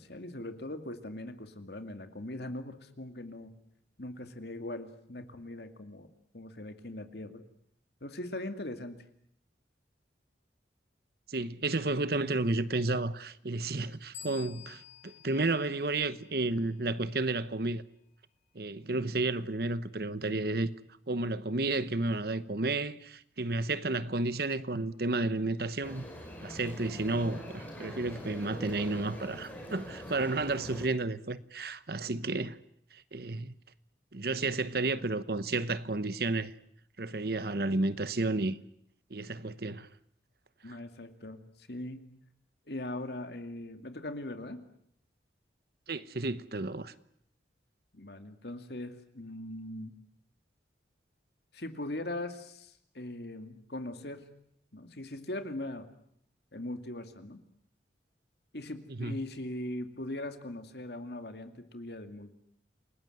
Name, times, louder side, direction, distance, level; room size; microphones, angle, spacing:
voice 1, 0.0-3.5 4.0-7.4 8.0-9.0 40.6-42.0 42.7-44.6 47.9-49.9 51.5-54.3 54.7-55.9 56.5-57.4 58.5-62.3, left 1 dB, 60° left, 2.3 m, -40 dB
voice 2, 11.3-17.8 18.5-20.7 21.1-26.0 26.4-32.6 32.9-33.5 34.1-36.5 37.0-38.6 39.1-39.9 45.9-46.9 58.9-59.2, right 2 dB, 55° right, 1.0 m, -32 dB
sound 1, 14.1-16.6, left 8 dB, 90° left, 3.7 m, -51 dB
sound 2, 25.8-30.9, equal, 10° left, 5.8 m, -44 dB
28.5 x 19.5 x 7.9 m
head